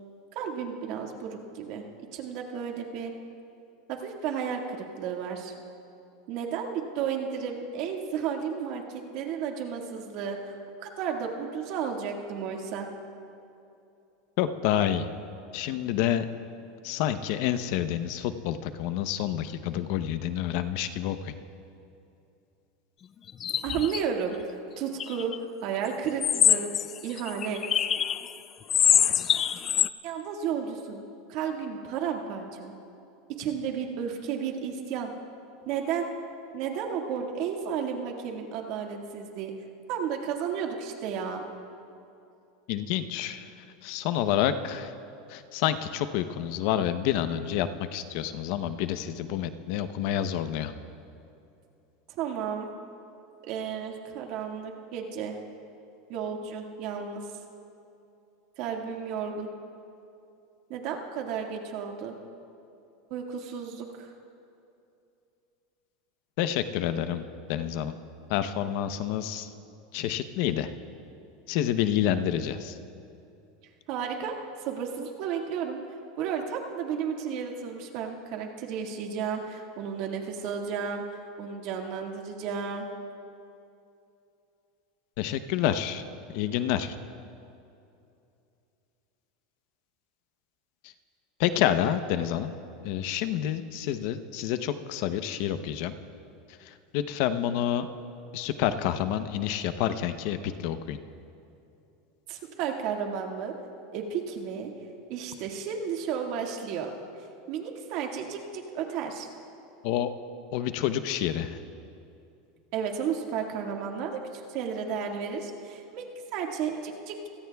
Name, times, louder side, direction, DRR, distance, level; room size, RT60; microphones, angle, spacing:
voice 1, 0.3-3.1 3.9-5.5 6.3-12.9 23.6-24.4 24.8-25.3 25.6-26.7 27.0-27.9 30.0-31.0 31.3-32.7 33.4-35.1 35.7-36.1 36.5-39.5 39.9-41.4 52.1-52.7 53.5-55.4 56.1-57.2 58.6-59.5 60.7-62.2 63.1-64.1 73.9-75.8 76.2-82.9 102.3-103.5 103.9-104.7 105.1-106.9 107.5-109.3 112.7-116.1 116.3-117.2, right 7 dB, 60° right, 2 dB, 1.9 m, -33 dB
voice 2, 14.4-15.1 15.5-16.3 16.8-21.3 42.7-43.5 43.8-44.9 45.3-50.7 66.4-67.9 68.3-69.5 69.9-70.7 71.5-72.8 85.2-87.0 91.4-92.5 92.8-96.0 96.6-97.9 98.3-101.0 109.8-110.1 110.5-111.6, left 10 dB, 65° left, 10 dB, 0.8 m, -28 dB
sound 1, 23.3-24.0 25.0-25.4 26.2-28.3 28.7-29.9, left 9 dB, 35° left, 0.4 m, -24 dB
27.5 x 17.0 x 2.3 m, 2.7 s
supercardioid pair, 120°, 0 cm